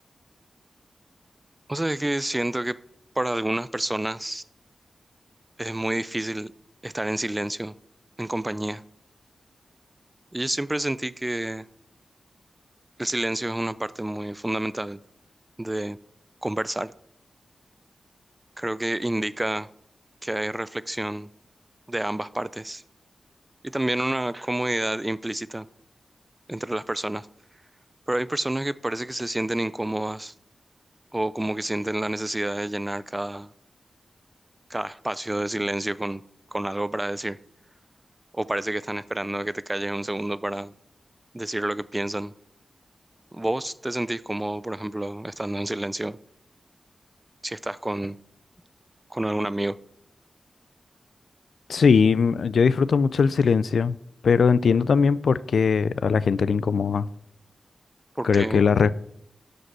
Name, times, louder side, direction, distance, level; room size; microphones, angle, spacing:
voice 1, 1.7-2.8 3.2-4.4 5.6-6.5 6.8-7.7 8.2-8.8 10.3-11.7 13.0-15.0 15.6-16.0 16.4-16.9 18.6-19.7 20.2-21.3 21.9-22.8 23.6-25.7 26.5-27.3 28.1-30.3 31.1-33.5 34.7-36.2 36.5-37.4 38.3-40.7 41.3-42.3 43.3-46.2 47.4-48.2 49.1-49.8 58.2-58.6, right 1 dB, 15° right, 0.3 m, -29 dB
voice 2, 51.7-54.0 54.2-57.1 58.2-58.9, left 5 dB, 85° left, 0.4 m, -20 dB
12.5 x 5.2 x 6.1 m
wide cardioid pair, 150°, 0 cm